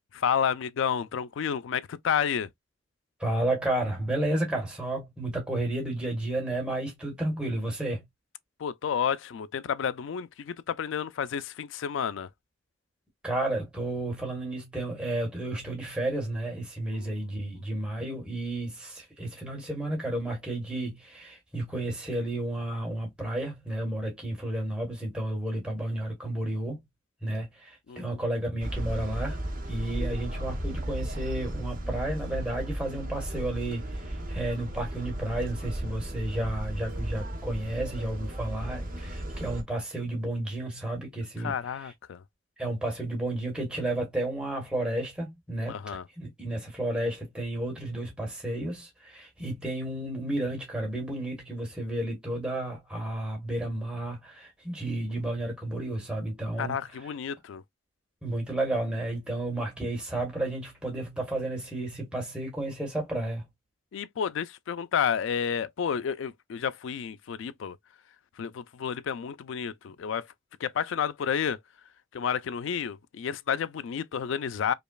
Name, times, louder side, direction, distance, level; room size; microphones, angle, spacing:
voice 1, 0.1-2.5 8.6-12.3 16.9-17.2 27.9-28.2 41.4-42.2 45.7-46.1 56.6-57.6 63.9-67.8 68.4-70.3 70.6-71.6 72.1-74.7, left 7 dB, 70° left, 0.3 m, -30 dB
voice 2, 3.2-8.0 13.2-26.8 27.2-29.4 29.7-41.5 41.8-41.9 42.6-45.8 46.2-56.8 58.2-63.5, right 1 dB, 5° right, 1.4 m, -32 dB
sound 1, 28.6-39.6, right 1 dB, 40° right, 1.1 m, -35 dB
5.1 x 2.3 x 2.3 m
head